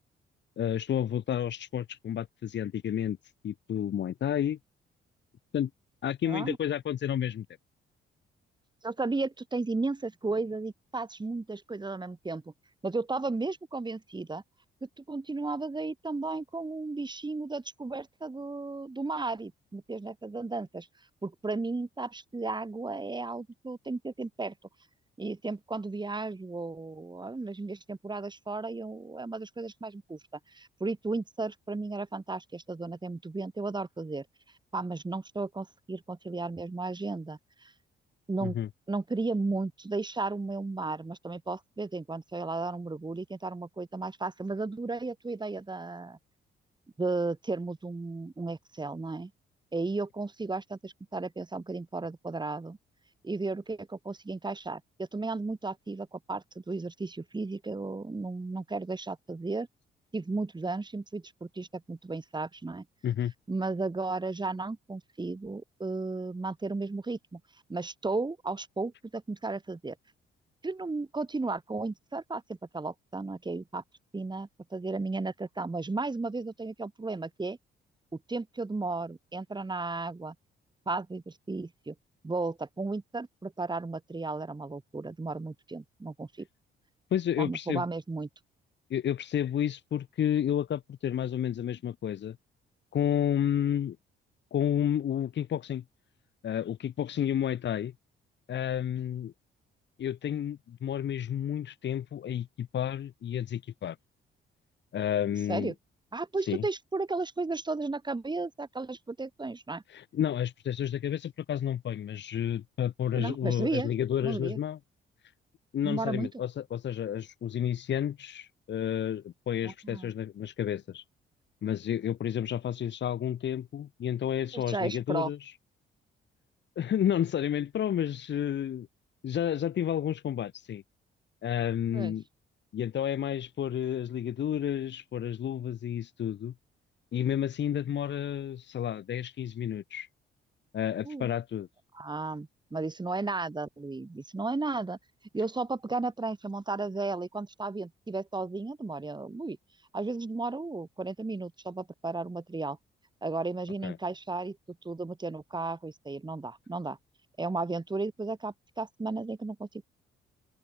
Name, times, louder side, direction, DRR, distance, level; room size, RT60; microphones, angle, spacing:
voice 1, 0.6-3.2 3.4-4.6 5.5-5.7 6.0-7.4 38.4-38.7 63.0-63.3 87.1-87.8 88.9-92.4 92.9-94.0 94.5-95.8 96.4-97.9 98.5-99.3 100.0-104.0 104.9-105.7 106.5-106.6 109.9-114.8 115.7-121.0 121.6-125.5 126.8-128.9 129.2-130.8 131.4-132.2 132.7-136.5 137.1-140.1 140.7-141.7 153.8-154.0, left 10 dB, 65° left, 4.7 m, -31 dB
voice 2, 6.2-6.6 8.8-12.4 12.8-14.4 14.8-20.9 21.2-24.5 25.2-30.2 30.5-34.2 34.7-37.7 38.3-38.6 38.9-46.2 47.0-49.3 49.7-52.8 53.2-59.7 60.1-62.9 63.5-67.4 67.7-70.0 70.6-72.4 72.7-73.8 74.1-77.6 78.3-80.3 80.9-81.9 82.2-86.5 87.4-88.3 105.5-105.7 106.1-109.8 113.1-113.9 114.2-114.6 115.8-116.3 119.6-120.1 124.5-125.3 131.9-132.1 141.0-141.3 141.9-145.0 145.3-149.6 149.9-152.8 153.2-154.6 154.8-157.0 157.4-159.8, right 3 dB, 20° right, 7.4 m, -34 dB
open air
cardioid pair, 90°, 20 cm